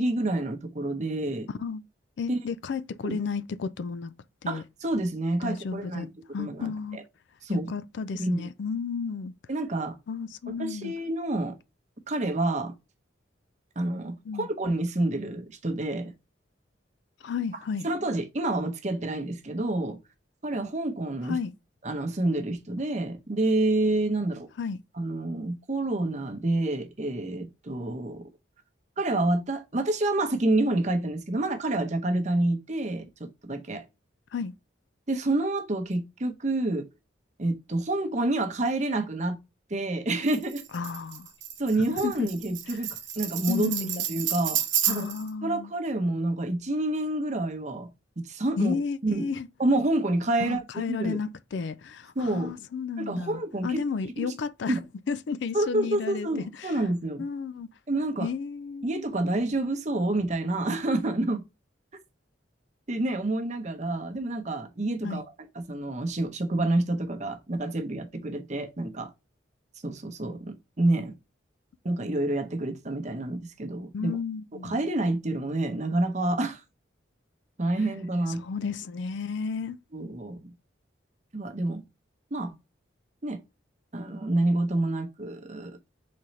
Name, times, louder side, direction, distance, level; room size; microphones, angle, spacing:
voice 1, 0.0-1.5 2.3-2.4 3.0-3.2 4.5-6.1 6.4-7.0 7.4-7.7 8.2-8.5 9.5-10.0 10.6-11.6 12.1-12.7 13.8-16.1 17.8-20.0 20.4-21.4 21.8-24.5 25.0-28.2 29.0-33.8 35.1-36.9 37.4-39.4 39.7-40.6 41.6-43.7 44.1-45.0 45.4-47.9 48.2-48.7 49.0-49.2 49.6-51.2 52.2-52.5 53.0-53.8 54.2-54.3 54.7-54.8 55.5-57.2 57.9-58.3 58.8-61.4 62.9-65.3 65.6-69.1 69.8-71.1 71.8-74.2 74.6-76.6 77.6-78.4 79.9-80.4 81.3-81.8 82.3-82.6 83.2-83.4 83.9-85.8, right 2 dB, 40° right, 0.8 m, -28 dB
voice 2, 1.5-1.8 2.2-4.1 4.4-4.6 5.4-6.1 6.3-7.0 7.5-9.3 10.1-10.9 14.2-14.5 17.2-17.9 21.2-21.5 24.6-24.8 34.3-34.5 40.7-41.3 41.9-42.3 42.7-42.8 43.5-44.1 44.8-45.7 48.6-49.5 50.4-56.7 57.2-57.7 58.2-58.9 65.0-65.2 73.9-74.8 78.3-79.8, left 5 dB, 70° left, 0.4 m, -33 dB
Tambourine, 40.3-45.3, right 10 dB, 85° right, 0.9 m, -31 dB
4.2 x 3.8 x 3.1 m
head